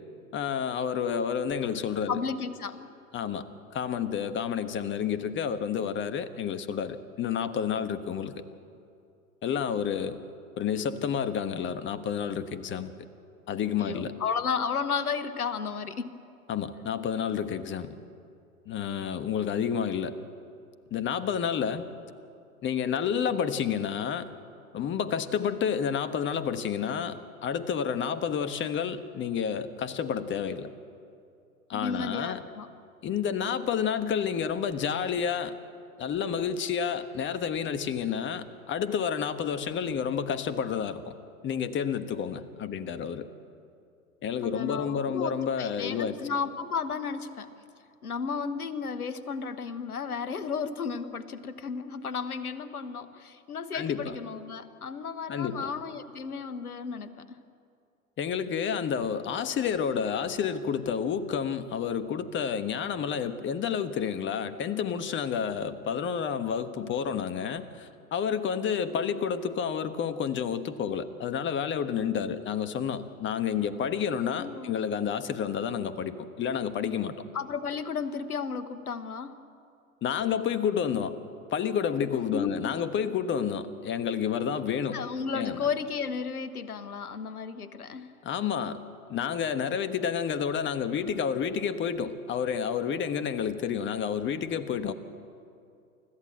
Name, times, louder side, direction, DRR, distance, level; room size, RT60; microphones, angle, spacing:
voice 1, 0.3-2.2 3.1-8.4 9.4-10.2 10.6-12.9 13.5-14.1 16.5-17.9 18.7-20.1 20.9-21.9 22.6-24.3 24.7-30.7 31.7-32.4 33.0-35.5 36.0-41.1 41.4-43.3 44.2-46.2 53.7-54.1 55.3-55.7 58.2-77.1 80.0-81.2 81.5-85.0 85.3-85.6 88.2-88.8 89.1-94.9, left 7 dB, 25° left, 11 dB, 1.3 m, -30 dB
voice 2, 2.1-2.9 13.8-16.3 31.7-32.7 44.4-47.5 48.0-57.4 72.3-72.4 74.4-74.7 77.3-79.4 82.3-82.8 84.9-88.2, left 5 dB, 80° left, 12 dB, 1.4 m, -33 dB
29.5 x 14.5 x 7.8 m, 2.4 s
figure-of-eight pair, 95°, 43 cm